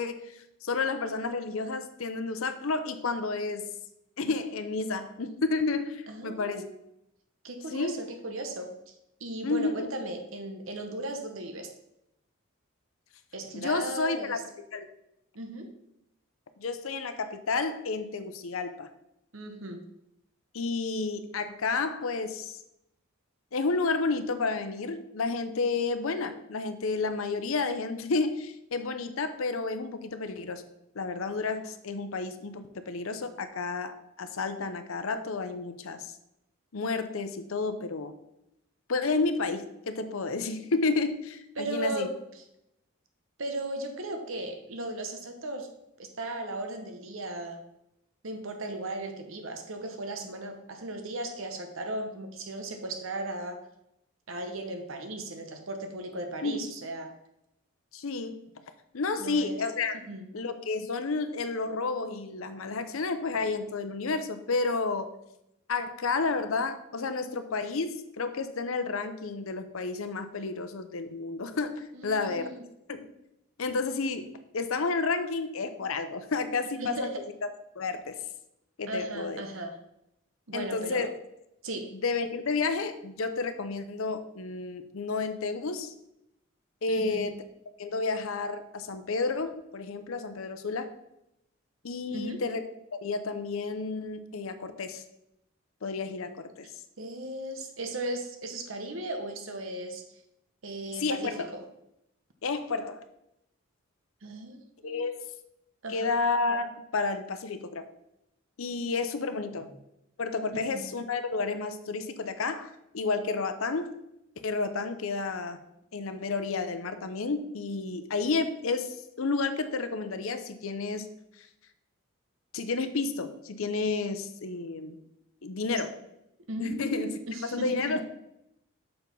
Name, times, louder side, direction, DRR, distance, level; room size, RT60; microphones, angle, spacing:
voice 1, 0.0-3.7 4.2-6.8 7.7-8.0 9.4-9.9 13.5-14.4 14.7-14.9 16.6-18.9 20.5-22.6 23.5-30.6 31.0-36.1 36.7-38.1 38.9-42.1 56.4-56.7 57.9-58.3 58.9-60.0 60.3-65.1 65.7-72.5 72.9-73.1 73.6-77.1 77.8-78.2 78.8-79.4 80.5-81.1 81.9-85.9 86.8-87.4 87.8-90.9 91.8-92.6 93.0-95.0 95.8-96.3 96.6-96.7 101.0-101.5 102.4-103.0 104.8-105.1 105.9-107.8 108.6-109.7 110.2-114.0 114.4-115.6 115.9-121.1 122.5-125.0 125.4-125.9 126.6-127.2 127.5-128.0, left 4 dB, 75° left, 9 dB, 0.7 m, -31 dB
voice 2, 6.1-6.7 7.4-8.7 9.2-11.7 13.3-14.4 15.3-15.7 19.3-19.9 41.6-42.2 43.4-45.7 46.0-47.6 48.2-53.6 54.3-57.1 59.2-59.6 60.1-60.2 71.9-72.6 76.8-77.2 78.9-79.8 80.5-81.1 81.6-82.0 86.9-87.2 92.1-92.4 97.0-100.0 100.6-101.6 104.2-105.0 105.8-106.1 110.6-110.8 126.5-128.0, right 1 dB, 70° right, 5 dB, 0.9 m, -36 dB
6.5 x 4.6 x 5.3 m, 0.81 s
head